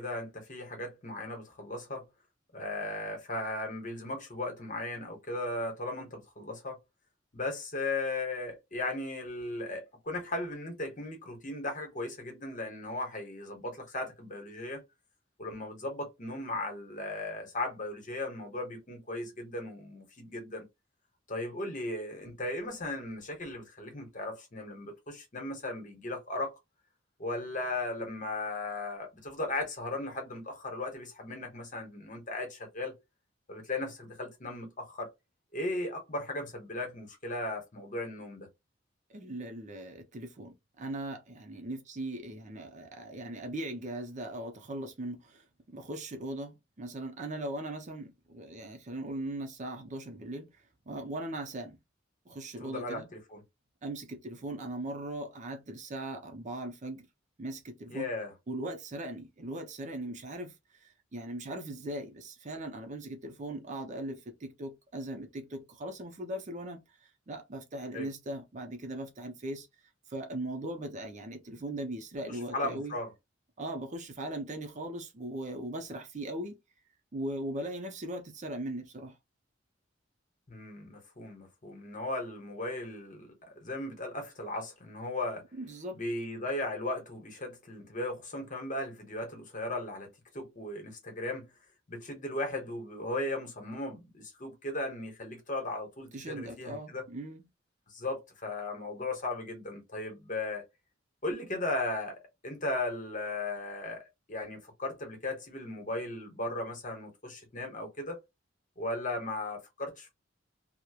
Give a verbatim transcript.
كده أنت في حاجات معيّنة بتخلّصها آآ، فما بيلزمكش بوقت معيّن أو كده طالما أنت بتخلّصها، بس آه، يعني ال كونك حابب إن أنت يكون ليك روتين ده حاجة كويسة جدًا، لإن هو هيضبّط لك ساعتك البيولوجية، ولمّا بتضبّط النوم مع ال الساعة البيولوجية الموضوع بيكون كويس جدًا ومفيد جدًا. طيب قُل لي أنت إيه مثلًا المشاكل اللي بتخلّيك ما بتعرفش تنام؟ لمّا بتخش تنام مثلًا بييجي لك أرق، والّا لمّا بتفضل قاعد سهران لحد متأخر الوقت بيسحب منك مثلًا وأنت قاعد شغال، فبتلاقي نفسك دخلت تنام متأخر؟ إيه أكبر حاجة مسببة لك مشكلة في موضوع النوم ده؟ ال ال التليفون، أنا يعني نِفْسي يعني آآ يعني أبيع الجهاز ده أو أتخلّص منّه، باخُش الأوضة مثلًا أنا لو أنا مثلًا يعني خلّينا نقول إن أنا الساعة حداشر و وأنا نعسان، باخُش تفضل الأوضة قاعد على كده التليفون. أمسك التليفون. أنا مرّة قعدت للساعة أربعة ماسك التليفون ياه! والوقت سرقني، الوقت سرقني مش عارف يعني مش عارف إزاي، بس فعلًا أنا بامسك التليفون أقعد أقلِّب في التيك توك، أزهق من التيك توك، خلاص المفروض أقفل وأنام، لأ بافتح أيوه، الإنستا، بعد كده بافتح الفيس، فالموضوع بدا يعني التليفون ده بيسرق لي تخش في وقتي حلقة أوي. مفرغة. آه، باخُش في عالم تاني خالص و وباسرح فيه أوي و وبالاقي نفسي الوقت اتسرق منّي بصراحة. إمم، مفهوم، مفهوم. إن هو الموبايل زي ما بيتقال آفة العصر، إن هو بالضبط. بيضيّع الوقت وبيشتت الانتباه، وخصوصًا كمان بقى الفيديوهات القصيرة اللي على تيك توك وإنستجرام بتشد الواحد وب وهي مصممة بأسلوب كده إن يخلّيك تقعد على طول تفِر تشدّك فيها آه، كده. إمم. بالضبط، فموضوع صعب جدًا. طيب قُل لي كده أنت ال يعني فكّرت قبل كده تسيب الموبايل برّه مثلًا وتخش تنام أو كده، والّا ما فكّرتش؟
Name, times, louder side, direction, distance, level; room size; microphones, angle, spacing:
voice 1, 0.0-2.1 2.5-6.8 7.3-14.8 15.4-20.6 21.3-26.5 27.2-32.9 33.5-35.1 35.5-38.5 52.6-53.4 57.9-58.3 67.9-68.1 72.3-73.1 80.5-85.4 85.9-91.5 91.9-97.1 97.9-100.6 101.2-108.2 108.8-110.1, left 2 dB, 40° left, 1.0 m, -37 dB
voice 2, 39.1-50.5 50.9-51.8 52.3-53.1 53.8-57.1 57.4-58.1 58.5-66.8 67.3-69.7 70.1-72.9 73.6-76.5 77.1-79.2 85.5-86.0 96.1-97.5, right 1 dB, 40° right, 0.6 m, -39 dB
3.0 x 2.1 x 2.3 m
head